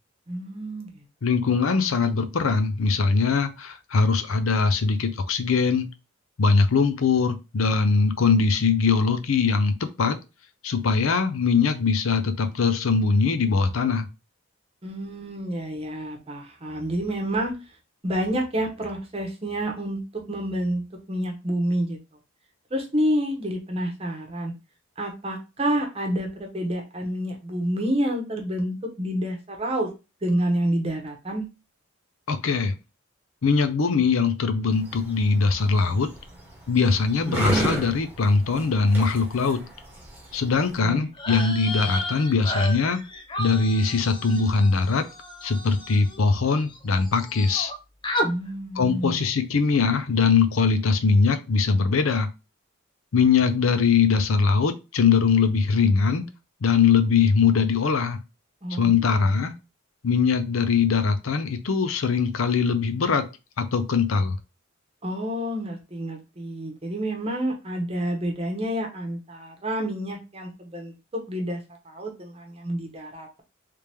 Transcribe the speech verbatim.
Mmm, gitu. Lingkungan sangat berperan, misalnya harus ada sedikit oksigen, banyak lumpur, dan kondisi geologi yang tepat supaya minyak bisa tetap tersembunyi di bawah tanah. Mmm, ya ya, paham. Jadi memang banyak ya prosesnya untuk membentuk minyak bumi gitu. Terus nih jadi penasaran, apakah ada perbedaan minyak bumi yang terbentuk di dasar laut dengan yang di daratan? Oke, minyak bumi yang terbentuk di dasar laut biasanya berasal dari plankton dan makhluk laut, sedangkan yang di daratan biasanya dari sisa tumbuhan darat seperti pohon dan pakis. Mmm, Komposisi kimia dan kualitas minyak bisa berbeda. Minyak dari dasar laut cenderung lebih ringan dan lebih mudah diolah, oke. sementara minyak dari daratan itu seringkali lebih berat atau kental. Oh, ngerti-ngerti. Jadi memang ada bedanya ya antara minyak yang terbentuk di dasar laut dengan yang di darat.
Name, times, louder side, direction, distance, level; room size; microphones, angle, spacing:
voice 1, 0.3-1.0 14.8-17.5 18.0-20.8 21.1-22.0 22.7-24.5 25.0-29.9 30.2-31.4 40.8-41.1 48.2-49.3 58.6-58.9 65.0-73.4, equal, 30° right, 1.0 m, -28 dB
voice 2, 1.2-5.9 6.4-10.2 10.6-14.1 32.3-32.7 33.4-36.1 36.7-39.7 40.3-43.0 43.4-45.1 45.4-47.7 48.8-52.3 53.1-56.3 56.6-58.2 58.7-59.5 60.0-63.3 63.6-64.4, left 5 dB, 90° left, 0.6 m, -21 dB
sound 1, 34.7-40.8, right 1 dB, 10° right, 1.2 m, -32 dB
sound 2, 41.1-46.8 47.0-47.7 48.0-48.3, left 1 dB, 25° left, 0.6 m, -32 dB
3.3 x 3.0 x 3.3 m
head